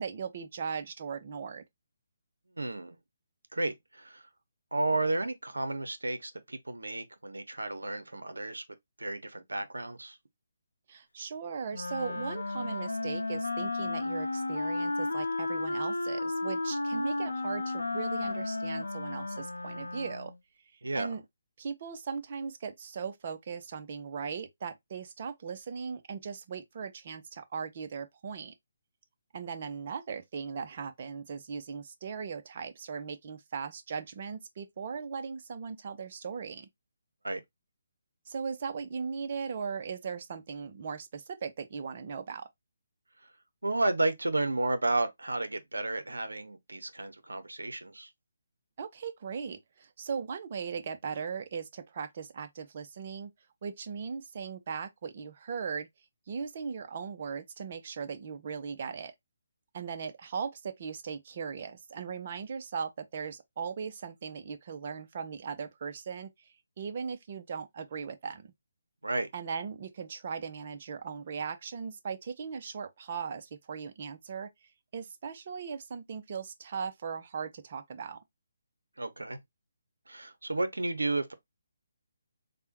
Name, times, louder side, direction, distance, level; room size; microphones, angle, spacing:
voice 1, 0.0-1.6 10.9-20.3 20.7-21.2 21.6-28.5 29.3-36.7 38.3-42.5 48.8-53.3 53.6-55.9 56.3-59.1 59.7-68.5 69.3-74.5 74.9-78.2, right 6 dB, 45° right, 0.6 m, -38 dB
voice 2, 2.6-3.0 3.5-4.3 4.7-8.6 9.0-10.2 17.2-17.3 20.8-21.2 37.2-37.4 43.6-48.1 69.0-69.3 79.0-79.4 80.1-81.3, right 2 dB, 85° right, 0.7 m, -32 dB
Wind instrument woodwind instrument, 11.7-20.4, left 2 dB, 80° left, 0.6 m, -33 dB
3.4 x 2.2 x 2.9 m
figure-of-eight pair, 145°, 0 cm